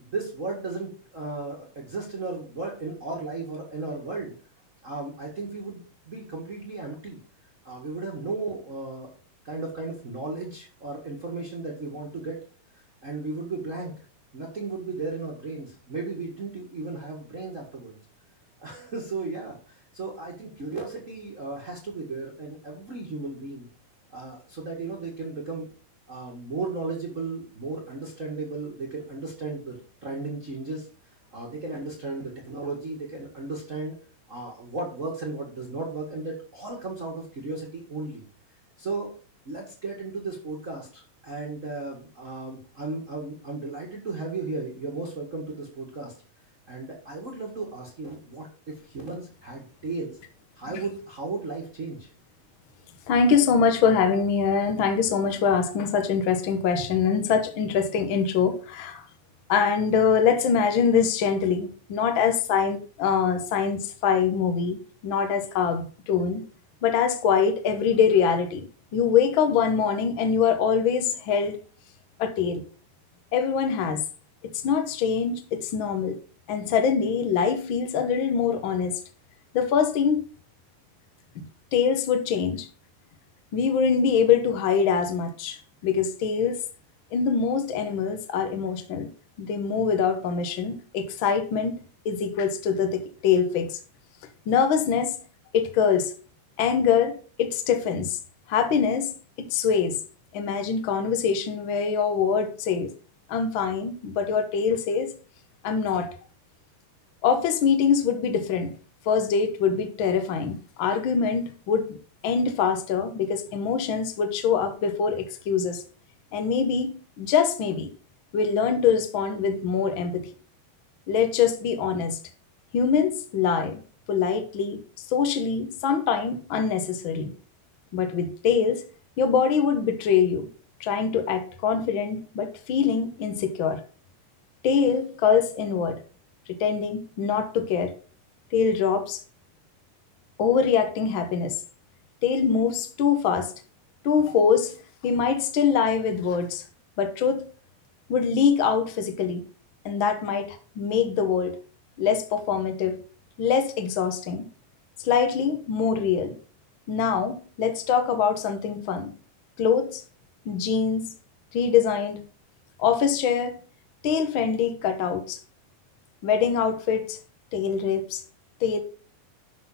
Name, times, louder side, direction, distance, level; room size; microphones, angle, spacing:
voice 1, 0.0-4.3 4.8-7.2 7.6-9.1 9.4-12.4 12.7-13.9 14.3-18.0 18.6-23.7 24.1-25.7 26.1-30.9 31.3-34.0 34.3-38.2 38.8-39.1 39.4-46.1 46.7-50.2 50.6-52.1, right 3 dB, 30° right, 1.6 m, -35 dB
voice 2, 53.1-59.0 59.5-66.4 66.8-68.6 68.9-71.6 72.2-72.6 73.3-74.0 74.4-76.2 76.5-79.0 79.5-80.2 81.3-81.5 81.7-82.7 83.5-86.6 87.1-89.1 89.4-91.8 92.0-93.8 94.5-95.2 95.5-96.1 96.6-98.2 98.5-100.0 100.3-102.9 103.3-105.1 105.6-106.1 107.2-108.7 109.0-111.9 112.2-115.8 116.3-117.9 118.3-120.3 121.1-122.2 122.7-123.8 124.1-127.3 127.9-128.8 129.2-130.5 130.8-133.8 134.6-136.0 136.6-137.9 138.5-139.2 140.4-141.6 142.2-143.5 144.0-144.8 145.0-146.6 147.0-147.4 148.1-149.4 149.8-151.5 152.0-153.0 153.4-154.5 155.0-156.4 156.9-159.1 159.6-160.0 160.4-161.1 161.5-162.2 162.8-163.5 164.0-165.4 166.2-167.2 167.5-168.2 168.6-168.8, left 6 dB, 70° left, 1.2 m, -24 dB
12.0 x 4.0 x 5.6 m
omnidirectional pair, 3.8 m